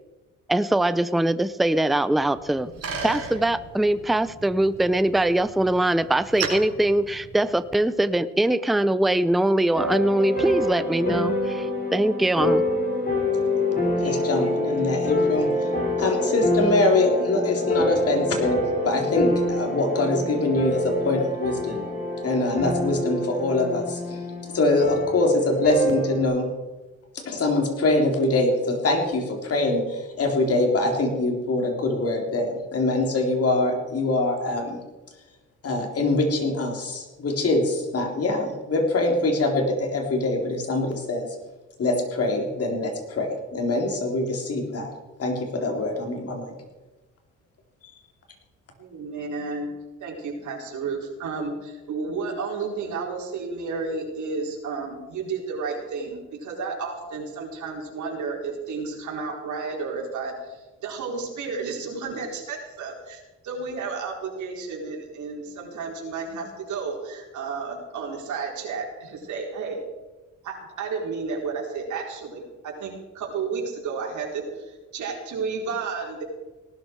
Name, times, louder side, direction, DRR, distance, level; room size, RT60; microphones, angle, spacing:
voice 1, 0.5-2.7 3.0-12.6, right 1 dB, ahead, 14 dB, 0.5 m, -22 dB
Bicycle, 2.2-7.9, right 4 dB, 55° right, 3.7 m, -37 dB
sound 1, 9.7-26.2, left 1 dB, 30° left, 5.4 m, -26 dB
voice 2, 14.0-15.5 16.0-21.9 22.2-24.3 24.5-26.5 27.1-34.8 35.6-41.4 41.8-44.9 45.2-46.5, left 2 dB, 50° left, 2 dB, 3.8 m, -24 dB
voice 3, 14.6-15.4 48.8-49.7 50.0-69.8 70.4-76.2, right 4 dB, 75° right, -1 dB, 4.5 m, -32 dB
18.0 x 12.0 x 4.7 m, 1.1 s
cardioid pair, 90°, 30 cm